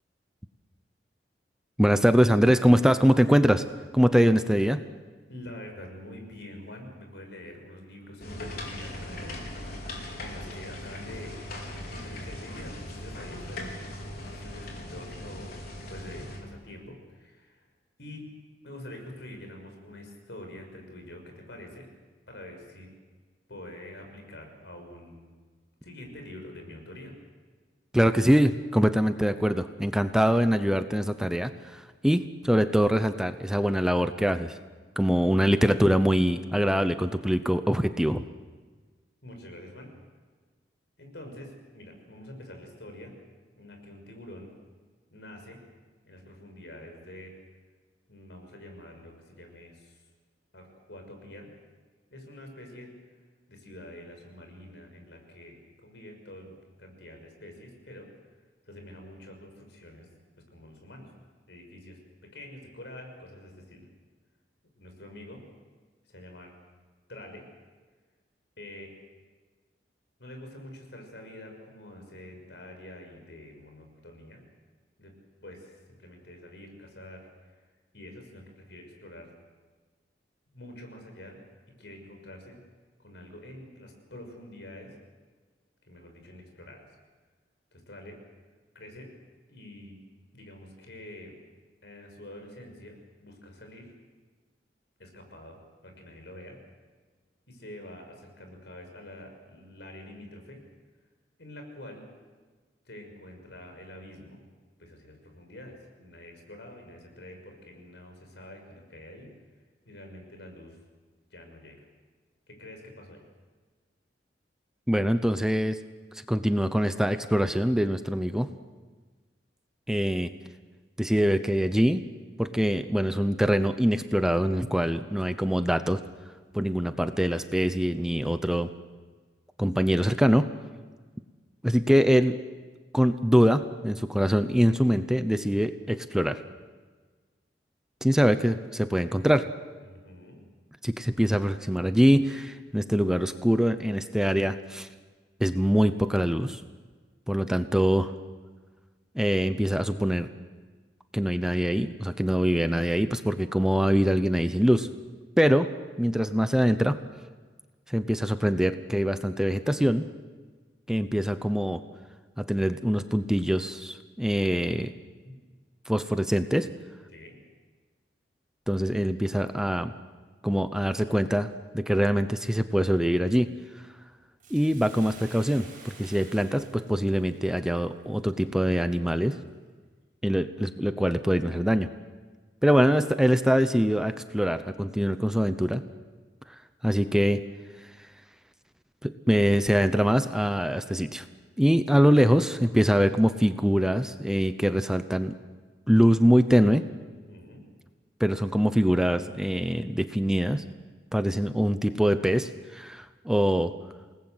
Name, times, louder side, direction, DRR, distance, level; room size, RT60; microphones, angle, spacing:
voice 1, 1.8-3.6 3.9-4.8 27.9-34.6 35.0-38.2 114.9-115.8 116.3-118.5 119.9-120.3 121.0-122.0 122.4-126.0 126.5-128.7 129.6-130.5 131.6-132.4 132.9-136.4 138.0-139.5 140.8-144.9 145.4-146.6 147.3-148.1 149.1-150.3 151.1-154.9 155.4-155.7 156.0-157.0 157.9-160.1 160.9-161.8 162.4-164.9 165.9-166.7 168.7-169.9 170.4-173.5 174.5-179.3 180.2-181.9 182.6-185.8 186.8-187.4 189.0-191.3 191.6-195.3 195.9-196.8 198.2-200.6 201.1-203.7, equal, 5° right, 10 dB, 0.8 m, -23 dB
voice 2, 5.3-11.4 11.8-13.7 14.2-15.6 15.9-17.6 18.0-18.3 18.6-21.9 22.3-22.9 23.5-25.3 25.8-27.1 35.2-35.3 39.2-39.9 41.0-43.1 43.5-44.5 45.1-45.6 46.0-47.3 48.1-50.1 50.5-51.5 52.1-53.2 53.5-58.1 58.7-60.1 60.5-61.1 61.5-63.9 64.8-65.4 66.0-66.5 67.1-67.5 68.6-68.9 70.2-74.4 75.0-75.1 75.4-77.7 77.9-79.3 80.5-81.4 81.8-82.6 83.0-85.0 85.9-86.9 87.7-88.2 88.7-89.1 89.5-90.0 90.3-91.3 91.8-93.9 95.0-96.6 97.5-100.6 101.4-102.1 102.8-104.4 104.8-109.3 109.8-110.8 111.3-111.9 112.5-113.2 139.8-140.4 165.2-165.4 167.1-167.4 197.1-197.6, left 1 dB, 75° left, 4 dB, 6.1 m, -46 dB
sound 1, 8.2-16.4, left 1 dB, 60° left, 4.7 m, -39 dB
Bathtub (filling or washing), 174.4-178.9 179.5-179.6, right 4 dB, 50° right, 7.8 m, -50 dB
28.5 x 19.5 x 8.0 m, 1.4 s
head